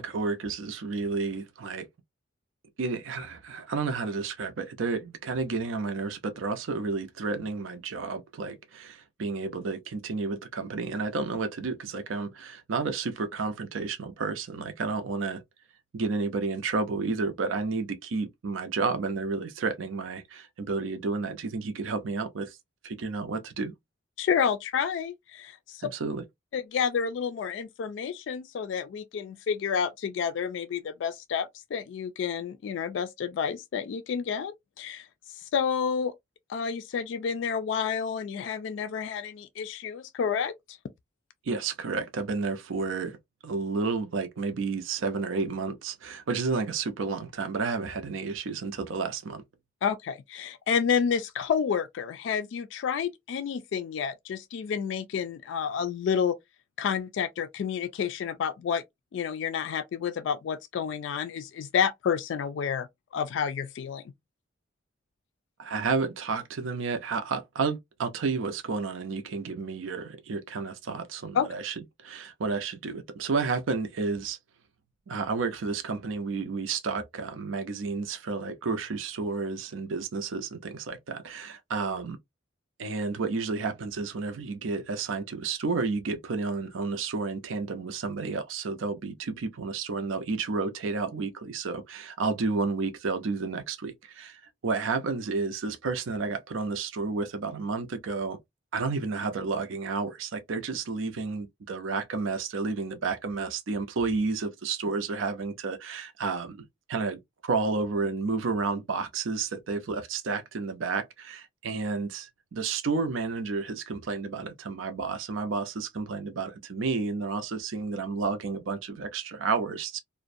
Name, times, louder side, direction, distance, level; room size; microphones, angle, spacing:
voice 1, 0.0-1.9 2.8-15.4 15.9-22.6 22.8-23.7 25.8-26.2 41.5-43.2 43.4-49.4 65.6-71.7 72.0-74.4 75.1-82.2 82.8-98.4 98.7-120.0, right 4 dB, 85° right, 0.5 m, -31 dB
voice 2, 24.2-25.9 26.5-35.1 35.3-36.1 36.5-40.8 49.8-56.3 56.8-58.8 59.1-62.9 63.1-64.0 71.3-71.5, left 7 dB, 70° left, 0.3 m, -30 dB
2.4 x 2.1 x 2.5 m
head